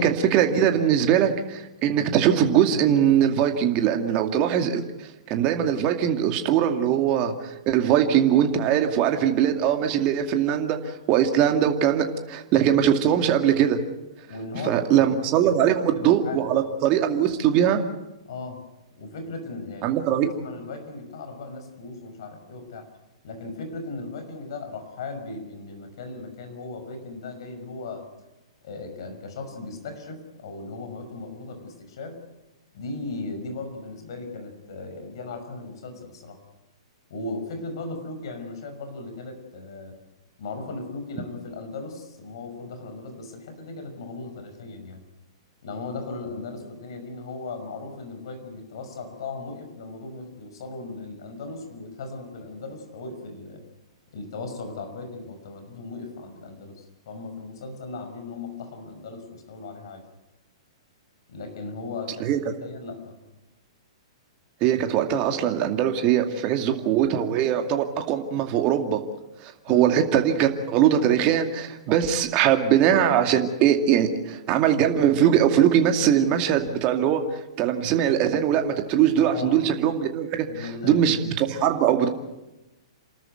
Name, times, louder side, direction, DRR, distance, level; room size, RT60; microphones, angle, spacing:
voice 1, 0.0-13.8 14.6-17.8 19.8-20.4 62.2-62.4 64.6-69.0 69.4-77.2 77.6-80.5 80.8-82.1, right 9 dB, 35° right, 5 dB, 2.4 m, -21 dB
voice 2, 14.3-15.1 15.4-16.5 18.2-18.7 19.0-20.0 20.4-22.9 23.2-28.1 28.6-32.2 32.7-36.4 37.1-40.0 40.4-45.0 45.6-53.6 54.1-60.0 61.3-63.2 69.7-69.9 79.2-79.6 80.5-81.1, left 3 dB, 60° left, 7 dB, 6.0 m, -37 dB
28.5 x 13.5 x 9.3 m, 0.99 s
figure-of-eight pair, 110°, 3 cm